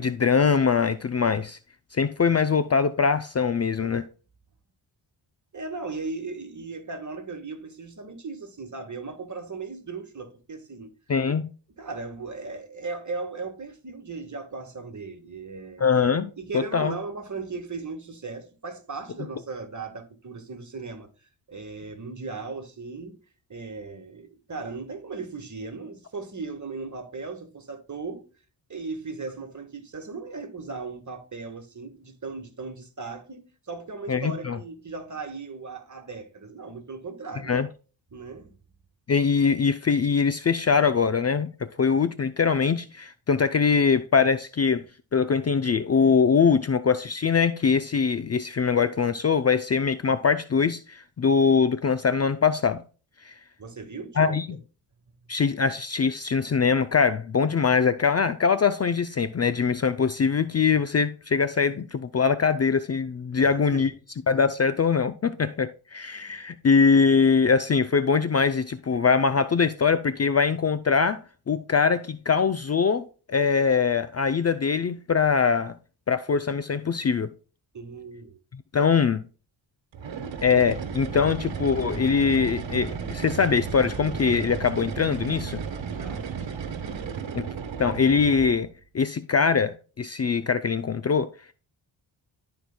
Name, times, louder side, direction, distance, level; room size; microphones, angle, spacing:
voice 1, 0.0-1.6 1.9-4.0 11.1-11.5 15.8-16.3 16.5-17.0 34.1-34.6 37.5-37.7 39.1-41.5 41.8-44.8 45.1-52.8 53.2-53.3 54.2-54.5 55.3-63.9 64.3-75.7 76.1-77.3 78.7-79.2 80.4-85.6 87.3-87.5 87.8-91.3, left 5 dB, 35° left, 0.5 m, -22 dB
voice 2, 5.5-10.9 11.8-15.8 16.1-21.1 21.5-23.2 23.5-28.3 28.7-37.6 38.1-38.6 53.6-54.6 63.4-63.9 77.7-78.4 78.8-78.9 85.9-86.6, right 4 dB, 35° right, 1.7 m, -37 dB
sound 1, 79.9-88.7, right 6 dB, 65° right, 1.3 m, -34 dB
13.5 x 4.6 x 2.2 m
cardioid pair, 55°, 47 cm